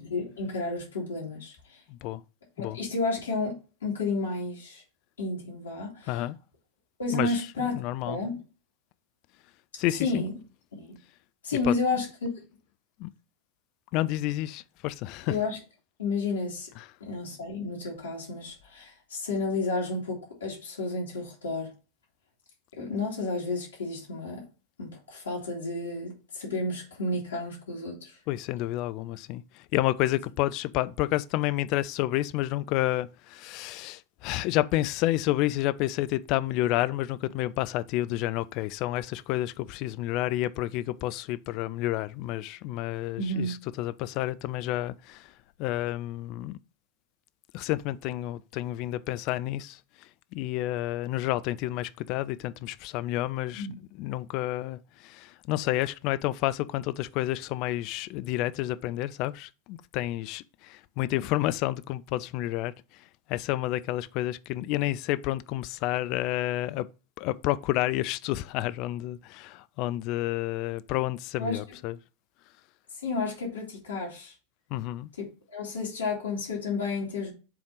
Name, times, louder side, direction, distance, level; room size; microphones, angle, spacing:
voice 1, 0.0-1.8 2.6-4.8 5.2-6.2 7.0-7.7 8.0-8.4 10.0-10.3 10.8-11.0 11.4-12.3 15.3-15.6 16.0-16.7 17.0-21.7 22.8-24.4 24.8-28.2 43.2-43.6 53.6-53.7 71.4-71.6 73.0-74.3 75.2-77.3, left 3 dB, 70° left, 2.3 m, -31 dB
voice 2, 1.9-2.2 2.6-2.8 6.1-6.4 7.1-8.2 9.8-10.2 11.6-11.7 13.0-13.1 13.9-15.4 16.8-16.9 28.3-45.3 45.6-46.6 47.5-53.7 54.0-63.0 63.3-66.9 67.2-72.0 74.7-75.1, left 15 dB, 40° left, 0.4 m, -30 dB
7.5 x 3.5 x 3.8 m
figure-of-eight pair, 90°, 0 cm